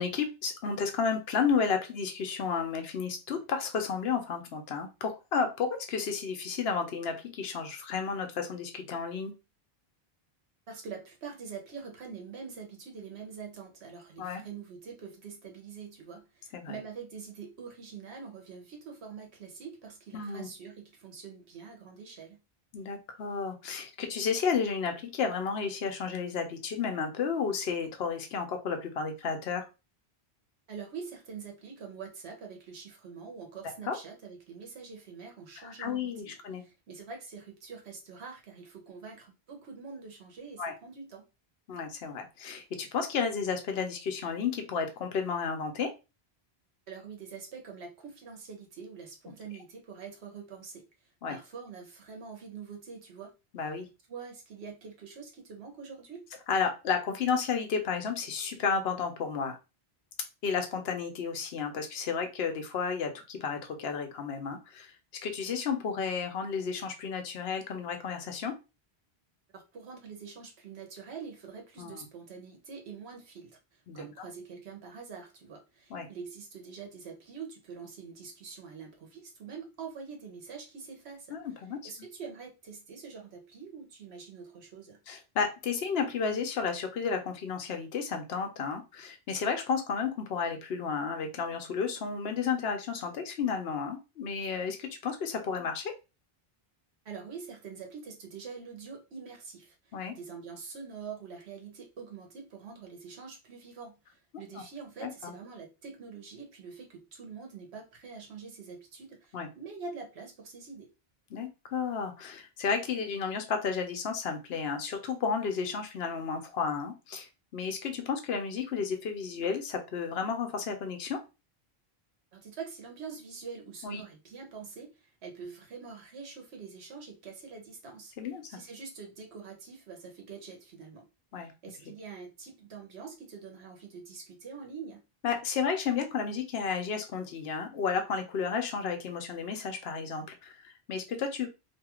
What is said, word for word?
Équipe, s on teste quand même plein de nouvelles applis de discussion, hein, mais elles finissent toutes par se ressembler en fin de compte, hein. Pourquoi pourquoi est-ce que c'est si difficile d'inventer une appli qui change vraiment notre façon de discuter en ligne? Parce que la plupart des applis reprennent les mêmes habitudes et les mêmes attentes. Alors les Ouais, vraies nouveautés peuvent déstabiliser, tu vois. c'est Même vrai. avec des idées originales, on revient vite au format classique parce qu'il Mmh. rassure et qu'il fonctionne bien à grande échelle. D'accord. Est-ce que tu sais s'il y a déjà une appli qui a vraiment réussi à changer les habitudes, même un peu, ou c'est trop risqué encore pour la plupart des créateurs? Alors oui, certaines applis comme WhatsApp avec le chiffrement ou encore D'accord. Snapchat avec les messages éphémères ont changé Ah nos oui, je routines. connais. Mais c'est vrai que ces ruptures restent rares car il faut convaincre beaucoup de monde de changer et ça Ouais, prend du temps. ouais, c'est vrai. Et tu penses qu'il reste des aspects de la discussion en ligne qui pourraient être complètement réinventés? Alors oui, des aspects comme la confidentialité ou la OK. spontanéité pourraient être repensés. Ouais, Parfois, on a vraiment envie de nouveautés, tu vois. bah oui. Toi, est-ce qu'il y a quelque chose qui te manque aujourd'hui? Alors, la confidentialité, par exemple, c'est super important pour moi. Et la spontanéité aussi, hein, parce que c'est vrai que des fois, il y a tout qui paraît trop cadré quand même, hein. Est-ce que tu sais si on pourrait rendre les échanges plus naturels comme une vraie conversation? Alors, pour rendre les échanges plus naturels, il faudrait plus de Mmh, spontanéité et moins de filtres, comme d'accord, croiser quelqu'un par hasard, tu vois. ouais. Il existe déjà des applis où tu peux lancer une discussion à l'improviste ou même envoyer des messages qui s'effacent. Ah, pas mal ça. Est-ce que tu aimerais tester ce genre d'appli ou tu imagines autre chose? Bah, tester une appli basée sur la surprise et la confidentialité, ça me tente, hein. Mais c'est vrai que je pense quand même qu'on pourrait aller plus loin, hein, avec l'ambiance ou le son, ou même des interactions sans texte finalement, hein. Mais euh, est-ce que tu penses que ça pourrait marcher? Alors oui, certaines applis testent déjà l'audio immersif, Ouais. des ambiances sonores ou la réalité augmentée pour rendre les échanges plus vivants. Le Ah, défi, en fait, c'est d'accord. vraiment la technologie et puis le fait que tout le monde n'est pas prêt à changer ses habitudes, Ouais. mais il y a de la place pour ses idées. D'accord. C'est vrai que l'idée d'une ambiance partagée à distance, ça me plaît, hein, surtout pour rendre les échanges finalement moins froids, hein. Mais est-ce que tu penses que la musique ou les effets visuels, ça peut vraiment renforcer la connexion? Alors dis-toi que si l'ambiance visuelle ou sonore Oui, est bien pensée, elle peut vraiment réchauffer les échanges et casser la distance. c'est bien Si ça. c'est juste décoratif, bah, ça fait gadget finalement. Ouais, Est-ce qu'il OK. y a un type d'ambiance qui te donnerait envie de discuter en ligne? Bah, c'est vrai que j'aime bien quand la musique elle réagit à ce qu'on dit, hein, ou alors quand les couleurs elles changent avec l'émotion des messages, par exemple. Mais est-ce que toi, tu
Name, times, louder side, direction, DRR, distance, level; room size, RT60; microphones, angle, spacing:
voice 1, 0.0-9.4 14.2-14.4 16.5-16.8 20.1-20.5 22.7-29.7 33.9-34.0 35.6-36.6 40.6-40.7 41.7-45.9 51.2-51.4 53.5-53.9 56.5-59.6 60.4-64.9 65.2-68.5 71.8-72.0 73.9-74.0 75.9-76.1 81.3-81.8 85.1-95.9 99.9-100.2 104.5-104.6 105.0-105.3 109.3-109.5 111.3-117.3 117.5-121.2 123.8-124.0 128.2-128.6 131.3-131.5 135.2-141.5, left 6 dB, 75° left, 6 dB, 0.9 m, -32 dB
voice 2, 10.7-22.4 30.7-36.3 36.6-41.3 46.9-50.8 51.3-53.3 54.1-56.3 69.5-81.4 81.8-85.0 97.0-110.9 122.3-128.1 128.5-131.0 131.4-135.0, right 5 dB, 85° right, 2 dB, 1.1 m, -45 dB
2.7 x 2.3 x 2.9 m, 0.27 s
omnidirectional pair, 1.1 m